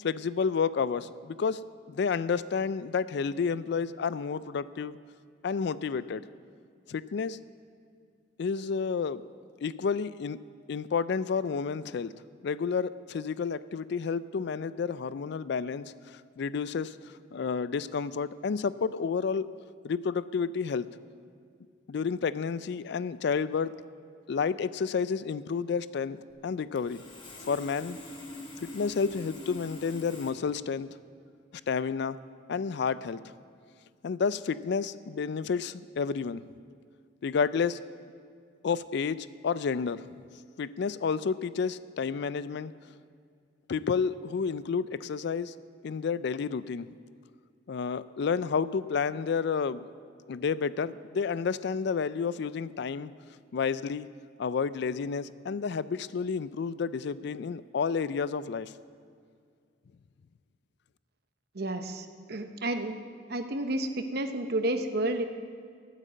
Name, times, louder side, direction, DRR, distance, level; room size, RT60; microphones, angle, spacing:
voice 1, 0.0-1.6 1.9-5.0 5.4-6.2 6.9-7.4 8.4-9.2 9.6-10.4 10.7-12.1 12.4-17.0 17.3-19.5 19.8-20.9 21.9-23.7 24.3-27.0 27.5-28.0 28.6-30.9 31.7-32.2 32.5-33.3 34.0-36.4 37.2-37.8 38.6-40.1 40.6-42.7 43.7-45.5 45.8-46.9 47.7-49.8 50.3-53.1 53.5-54.1 54.4-58.7, left 5 dB, 65° left, 16 dB, 0.4 m, -30 dB
Sawing, 26.3-26.4 26.8-30.3, left 1 dB, 30° left, 2.3 m, -44 dB
voice 2, 61.5-63.0 63.3-65.3, right 1 dB, 60° right, 8 dB, 0.9 m, -31 dB
14.5 x 8.2 x 7.5 m, 2.2 s
head